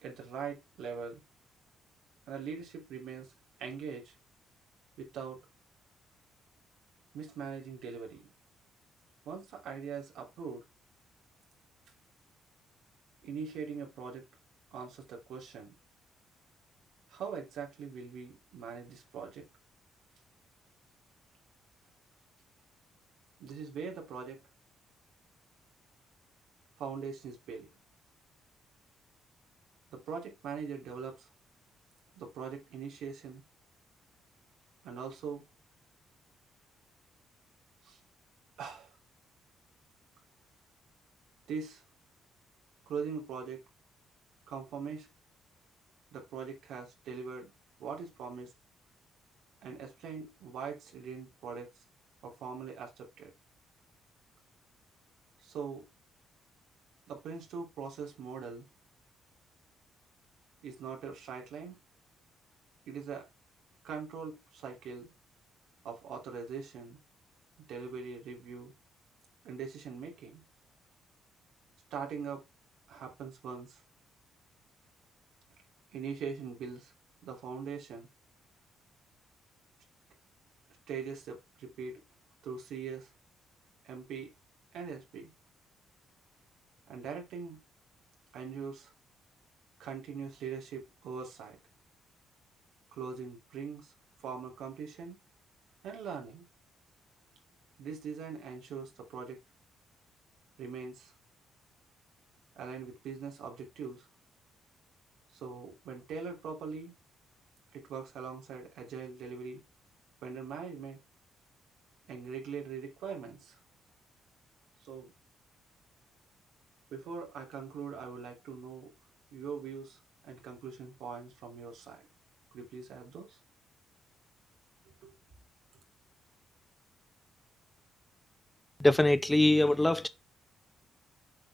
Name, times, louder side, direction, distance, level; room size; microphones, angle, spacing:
voice 1, 0.0-1.2 2.3-3.3 3.6-4.1 5.0-5.4 7.1-8.3 9.2-10.6 13.2-14.3 14.7-15.7 17.1-19.5 23.4-24.4 26.8-27.7 29.9-31.3 32.1-33.4 34.8-35.4 37.8-38.0 38.6-38.9 41.5-41.8 42.9-43.6 44.5-45.1 46.1-47.5 47.8-48.5 49.6-51.7 52.2-53.3 55.4-55.9 57.1-58.6 60.6-61.7 62.9-63.3 63.8-65.1 65.8-67.0 67.7-68.7 69.4-70.4 71.9-72.4 72.9-73.8 75.9-76.9 77.2-78.1 80.9-82.0 82.4-83.1 83.8-84.3 84.7-85.3 86.9-87.6 88.3-88.9 89.8-91.6 92.9-93.9 94.2-95.2 95.8-96.4 97.8-99.4 100.6-101.1 102.6-104.0 105.4-106.9 107.7-109.6 110.2-111.0 112.1-113.6 114.9-115.1 116.9-118.9 119.3-122.0 122.5-123.4 125.0-125.1, right 6 dB, 80° right, 3.0 m, -42 dB
voice 2, 128.8-130.1, left 1 dB, 10° left, 0.7 m, -23 dB
7.5 x 4.5 x 5.5 m
cardioid pair, 90°, 0 cm